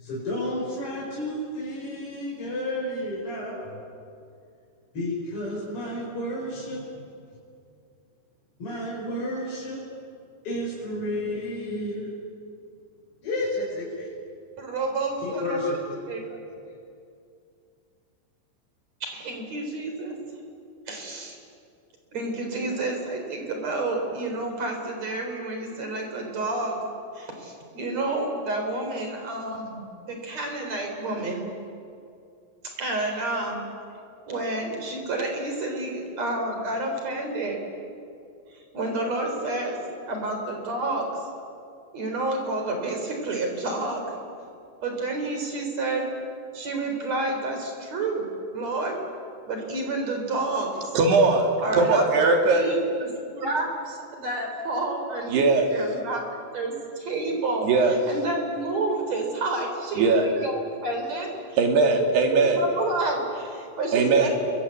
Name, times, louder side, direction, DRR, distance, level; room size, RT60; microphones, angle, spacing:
voice 1, 0.0-3.7 4.9-6.8 8.6-9.8 10.4-12.1 13.2-14.1 15.2-15.9 16.6-16.8, left 1 dB, 30° left, -5 dB, 6.1 m, -31 dB
voice 2, 14.6-15.7 16.1-16.4 19.0-20.1 20.9-21.4 22.1-26.8 27.1-31.5 32.8-33.6 34.3-37.6 38.7-39.8 40.1-41.1 41.9-44.1 44.8-46.1 46.5-48.2 48.5-49.0 49.5-51.0 51.6-56.2 56.5-61.3 62.0-64.5, right 2 dB, 40° right, 3 dB, 4.9 m, -29 dB
voice 3, 51.0-52.6 55.3-55.7 57.6-58.0 60.0-60.3 61.6-62.6 63.9-64.3, right 4 dB, 70° right, 2 dB, 4.5 m, -20 dB
29.5 x 23.0 x 8.6 m, 2.4 s
omnidirectional pair, 5.1 m